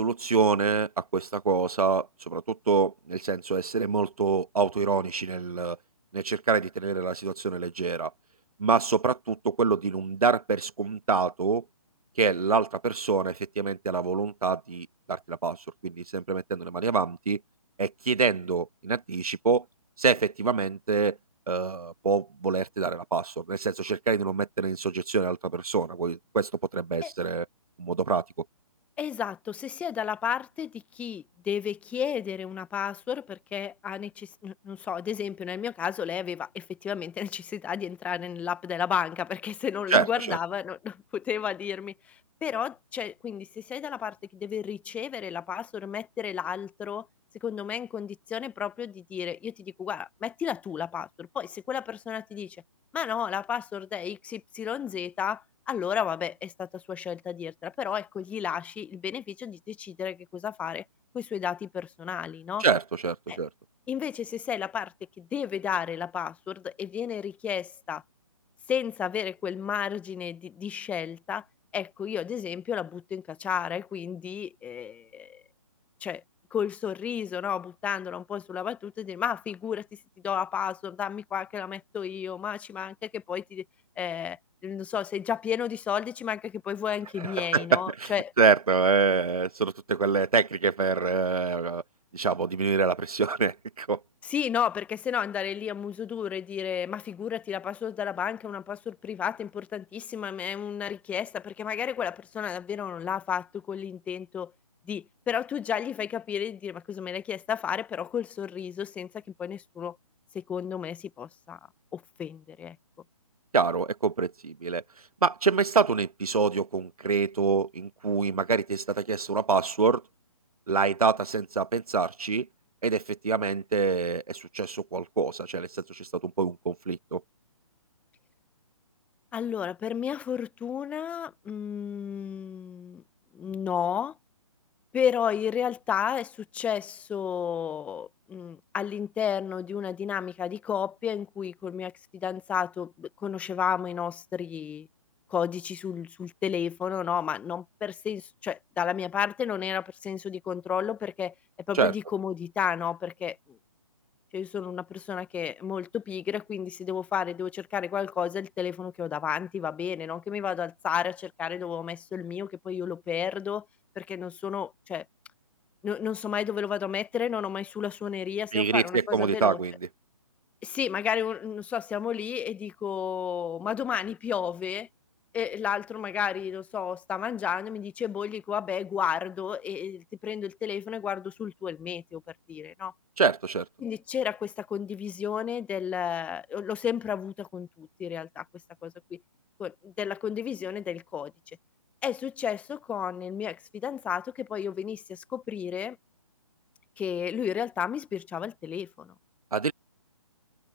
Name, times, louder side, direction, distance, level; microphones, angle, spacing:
voice 1, 0.0-5.8 6.1-8.1 8.6-11.6 12.2-17.4 17.8-19.6 20.0-21.2 21.5-27.4 27.8-28.2 39.9-40.4 62.6-63.5 87.2-91.8 92.1-94.0 113.5-114.8 115.2-120.0 120.7-122.5 122.8-127.2 151.7-151.9 168.5-169.7 183.2-183.6 199.5-199.7, right 5 dB, 85° right, 1.0 m, -26 dB
voice 2, 29.0-47.1 47.4-52.6 52.9-60.8 61.1-62.6 63.3-63.4 63.9-68.0 68.7-71.4 71.7-75.4 76.0-76.2 76.5-79.9 80.2-83.6 84.0-84.4 84.6-88.3 94.2-104.5 104.9-110.0 110.3-111.6 111.9-112.8 129.3-133.0 133.3-134.2 134.9-144.9 145.3-151.3 151.7-153.6 154.3-163.7 164.0-165.0 165.8-169.6 170.6-174.9 175.3-182.2 182.5-182.9 183.8-188.4 188.8-189.2 189.6-191.3 192.0-196.0 197.0-199.1, left 8 dB, 5° left, 0.8 m, -32 dB
figure-of-eight pair, 150°, 18 cm